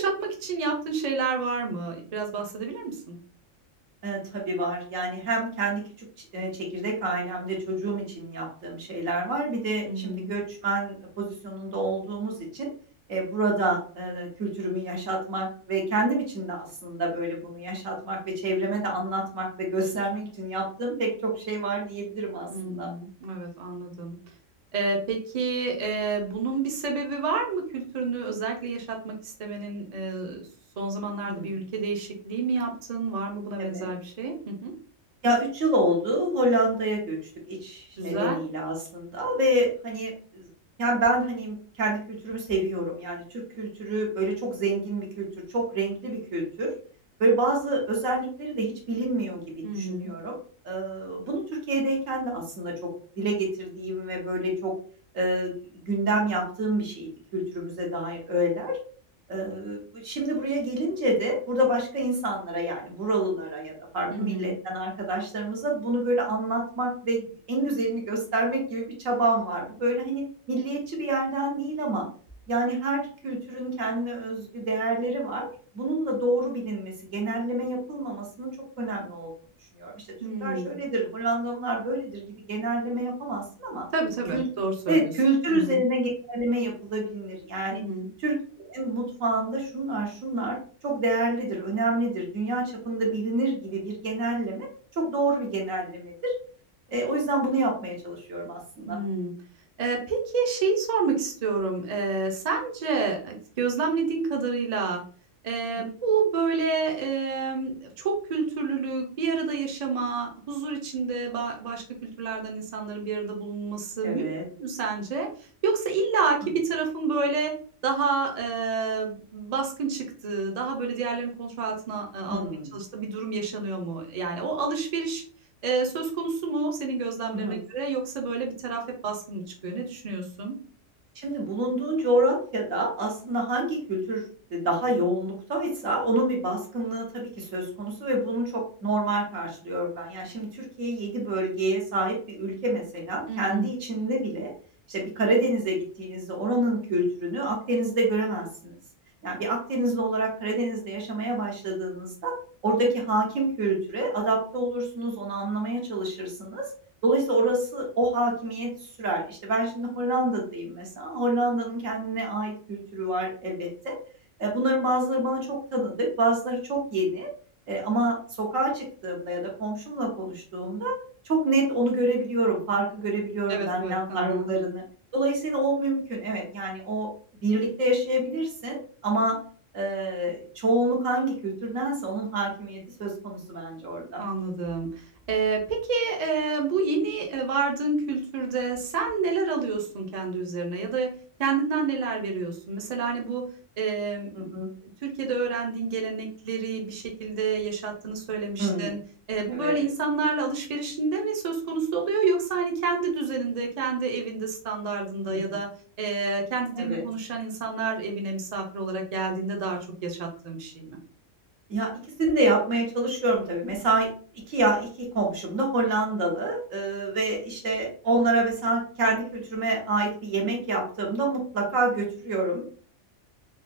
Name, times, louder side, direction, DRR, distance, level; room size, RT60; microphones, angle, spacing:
voice 1, 0.0-3.2 9.9-10.3 22.5-24.2 24.7-30.5 30.8-34.7 38.0-38.4 49.6-50.1 64.1-64.5 80.2-80.7 83.9-85.1 85.5-85.8 87.7-88.1 98.9-99.3 99.8-105.0 105.4-111.8 112.2-114.3 114.6-115.3 115.6-117.5 117.8-125.2 125.6-130.5 143.3-143.7 173.5-174.5 184.2-184.9 185.3-191.1 191.4-193.4 193.8-194.6 195.0-199.0 199.3-205.7 206.0-211.0, right 4 dB, 45° right, 1 dB, 0.6 m, -29 dB
voice 2, 4.0-5.8 6.3-12.7 13.1-22.9 31.2-31.5 33.6-33.9 35.2-37.2 37.5-40.5 40.8-45.3 45.5-46.7 47.2-50.4 50.6-52.9 53.2-54.7 55.1-55.5 55.9-58.8 59.3-72.0 72.5-75.5 75.7-79.3 79.8-79.9 80.4-83.8 84.3-84.5 84.9-87.8 88.2-88.4 88.7-90.6 90.8-94.7 95.0-96.4 96.9-99.0 114.0-114.4 122.3-122.7 127.3-127.6 131.2-134.2 134.5-144.5 144.9-148.8 149.2-152.3 152.6-156.7 157.0-158.7 159.0-164.0 164.4-167.3 167.7-171.0 171.3-174.8 175.1-177.1 177.4-179.4 179.7-184.2 194.3-194.7 198.6-198.9 199.5-199.8 205.2-205.4 206.8-207.0 211.7-211.9 212.2-214.1 214.5-222.7, right 2 dB, 80° right, -1 dB, 1.4 m, -27 dB
3.7 x 2.2 x 2.5 m, 0.43 s
omnidirectional pair, 1.3 m